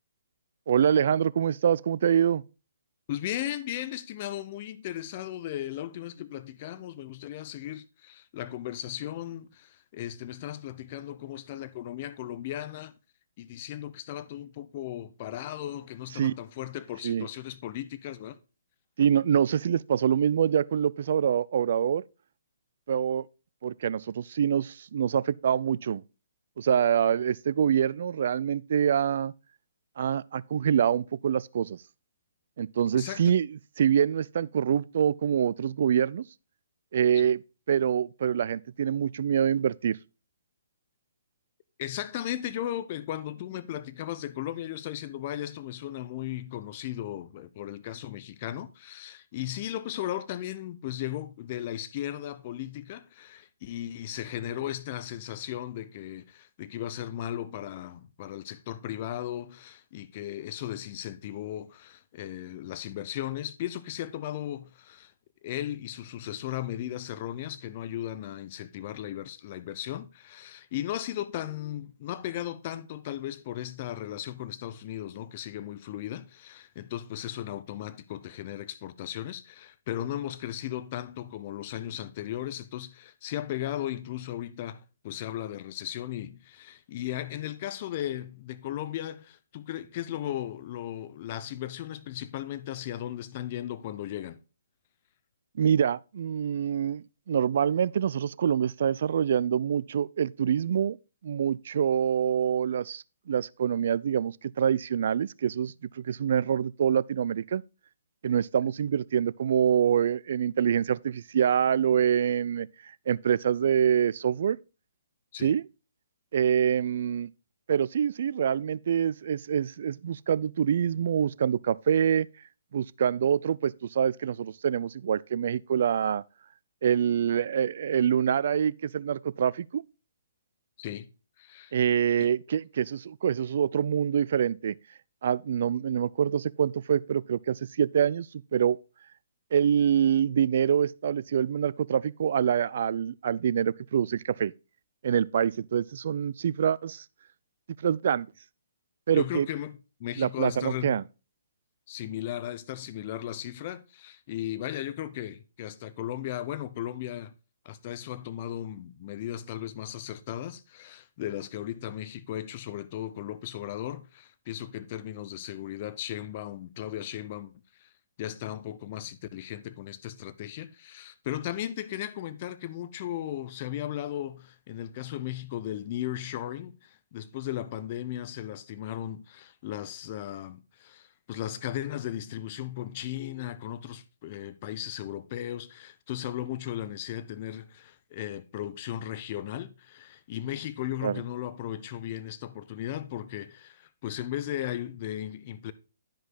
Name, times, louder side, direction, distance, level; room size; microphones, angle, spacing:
voice 1, 0.7-2.4 16.2-16.3 17.0-17.3 19.0-22.0 22.9-23.3 23.6-26.0 26.6-29.3 30.0-31.8 32.6-36.2 36.9-37.4 37.7-40.0 95.6-101.0 101.2-107.6 108.2-112.7 113.1-114.6 115.4-115.6 116.3-117.3 117.7-122.3 122.7-126.2 126.8-129.8 131.7-134.8 135.2-138.8 139.5-144.5 145.0-147.0 147.8-148.3 149.1-149.5 150.2-151.0 191.0-191.2, right 8 dB, 55° right, 0.3 m, -25 dB
voice 2, 3.1-12.9 13.4-18.4 32.9-33.2 41.8-65.1 65.4-94.4 115.3-115.5 130.8-131.1 131.4-131.7 132.2-132.3 149.1-151.0 151.9-157.3 157.6-167.5 167.8-167.9 168.2-195.7, left 12 dB, 40° left, 0.7 m, -36 dB
10.0 x 5.2 x 3.8 m
hypercardioid pair, 145°, 0 cm